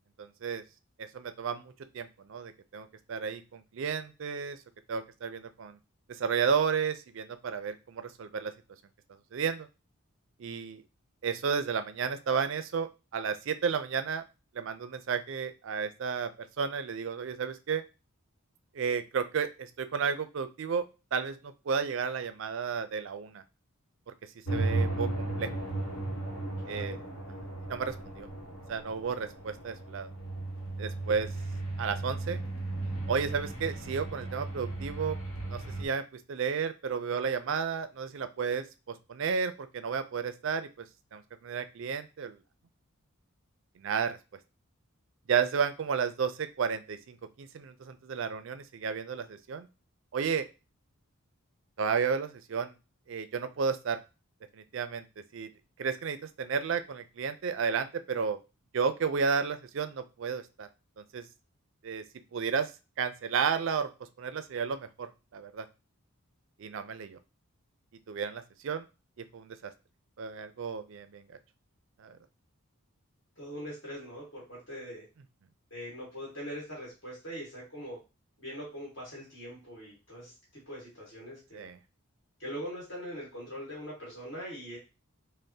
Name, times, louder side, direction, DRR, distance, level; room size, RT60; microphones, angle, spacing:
voice 1, 0.2-0.6 1.0-4.6 4.9-5.8 6.1-8.5 9.3-9.7 10.4-10.8 11.2-14.2 14.5-16.3 16.6-17.8 18.8-20.8 21.1-23.4 24.5-25.5 26.7-27.0 27.7-28.3 28.7-30.1 30.8-31.3 31.8-32.4 33.1-35.2 35.5-36.0 36.3-40.7 41.1-42.4 43.8-44.2 45.3-49.7 50.1-50.5 51.8-52.7 53.1-54.0 54.5-55.0 55.3-55.5 55.8-58.4 58.7-60.7 61.0-61.2 61.8-62.0 62.3-62.7 63.0-63.9 64.2-65.7 66.6-67.2 68.1-68.9 69.2-69.7 70.2-71.2 72.0-72.2 81.5-81.8, right 6 dB, 60° right, 10 dB, 0.4 m, -32 dB
sound 1, 24.5-35.9, right 2 dB, 80° left, 1.0 m, -35 dB
voice 2, 26.6-27.0 73.4-75.0 75.7-78.0 78.4-81.6 82.4-84.8, equal, 60° left, -4 dB, 1.5 m, -42 dB
5.2 x 2.1 x 2.7 m, 0.30 s
head